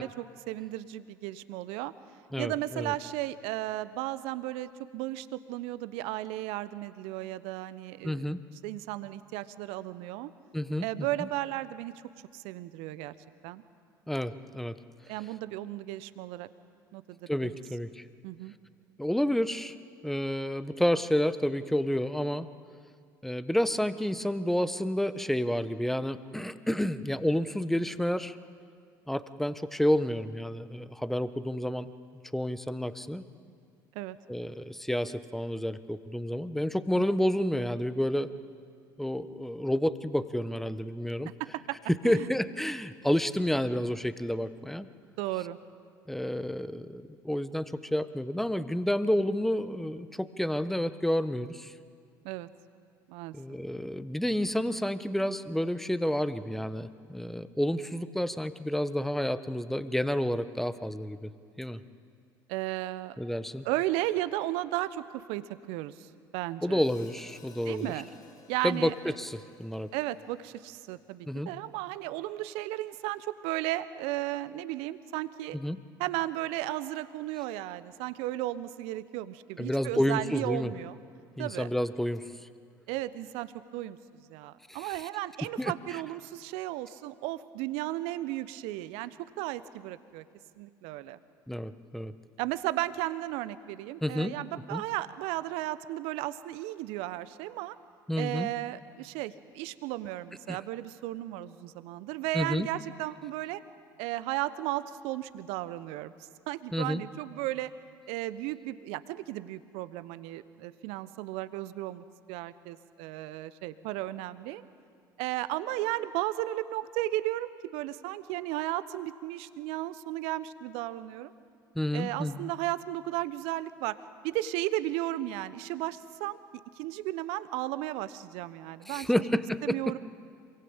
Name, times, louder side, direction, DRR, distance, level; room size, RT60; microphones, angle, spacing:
voice 1, 0.0-1.9 2.4-8.2 8.6-10.3 10.8-11.9 12.3-13.1 13.4-13.6 15.1-16.5 16.9-17.5 18.2-18.5 33.9-34.2 36.9-37.0 41.2-41.8 42.0-42.3 45.2-45.6 52.2-52.5 53.1-53.3 62.5-63.2 63.6-66.8 67.7-68.1 68.5-68.9 69.9-75.6 76.0-81.0 81.4-81.7 82.9-84.0 84.3-90.2 90.6-91.2 92.4-97.8 98.2-103.6 104.0-106.1 106.5-107.7 108.1-114.6 115.2-121.3 121.9-124.0 124.2-126.4 126.8-129.2 129.6-130.0, right 16 dB, 65° right, 14 dB, 1.1 m, -34 dB
voice 2, 2.3-2.9 8.0-8.4 10.5-11.3 14.1-14.8 17.3-18.0 19.0-19.8 20.0-22.5 23.2-28.4 29.1-31.9 32.3-33.2 34.3-38.3 39.0-41.3 41.9-44.9 46.1-51.7 53.3-61.3 61.6-61.8 63.2-63.6 66.6-67.9 68.6-69.9 71.3-71.5 75.5-75.8 79.6-80.7 81.4-82.2 84.7-85.1 85.6-85.7 91.5-92.1 94.0-94.4 94.7-94.8 98.1-98.5 100.5-100.6 102.3-102.7 106.7-107.0 121.7-122.5 128.9-129.9, equal, ahead, 12 dB, 1.3 m, -30 dB
Hi-hat, 66.8-71.1, left 5 dB, 40° left, 7.5 m, -57 dB
27.0 x 23.0 x 8.9 m, 2.2 s
figure-of-eight pair, 60°, 11 cm